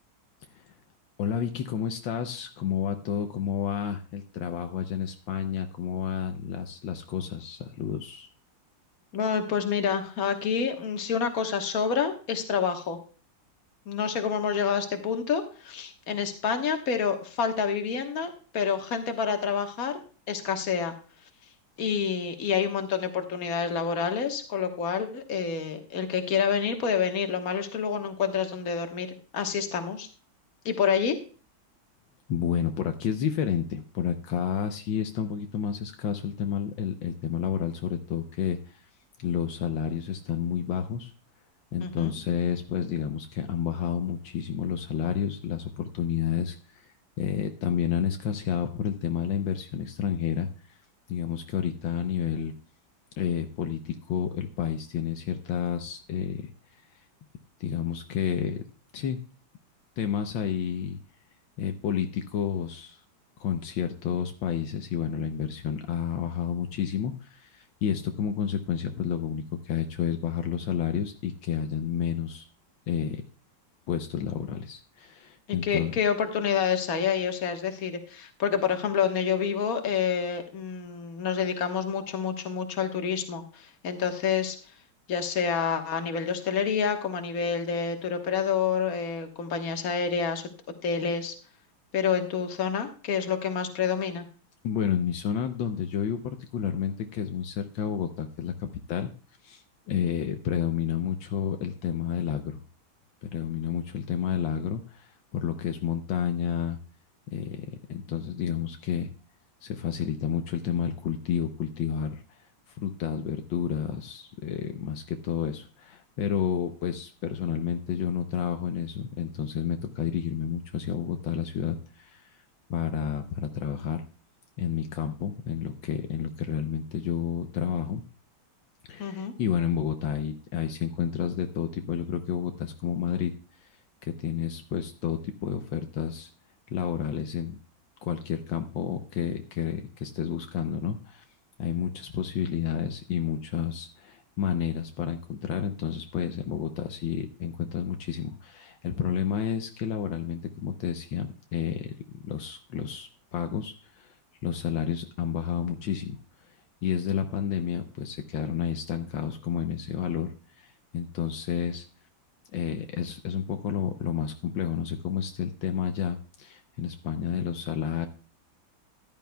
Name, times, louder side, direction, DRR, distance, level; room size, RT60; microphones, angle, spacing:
voice 1, 1.2-8.3 32.3-38.9 39.2-41.1 41.7-46.9 47.2-50.8 51.1-52.5 53.2-57.0 57.6-58.6 58.9-59.2 60.0-61.0 61.6-63.0 63.4-72.5 72.9-73.2 73.9-75.9 94.6-99.1 99.4-102.6 103.2-106.8 107.3-109.1 109.6-112.4 112.7-122.4 122.7-124.0 124.6-128.0 128.9-136.3 136.7-137.6 138.0-141.2 141.6-154.1 154.4-156.5 156.8-161.8 162.5-168.1, left 8 dB, 75° left, 7 dB, 1.5 m, -30 dB
voice 2, 9.1-13.0 13.9-20.0 20.3-20.9 21.8-29.1 29.3-30.1 30.6-31.2 41.8-42.1 75.6-84.6 85.1-90.4 90.8-91.3 91.9-94.3 129.0-129.3, left 7 dB, 50° left, 6 dB, 1.6 m, -28 dB
14.5 x 11.0 x 2.2 m, 0.38 s
omnidirectional pair, 2.2 m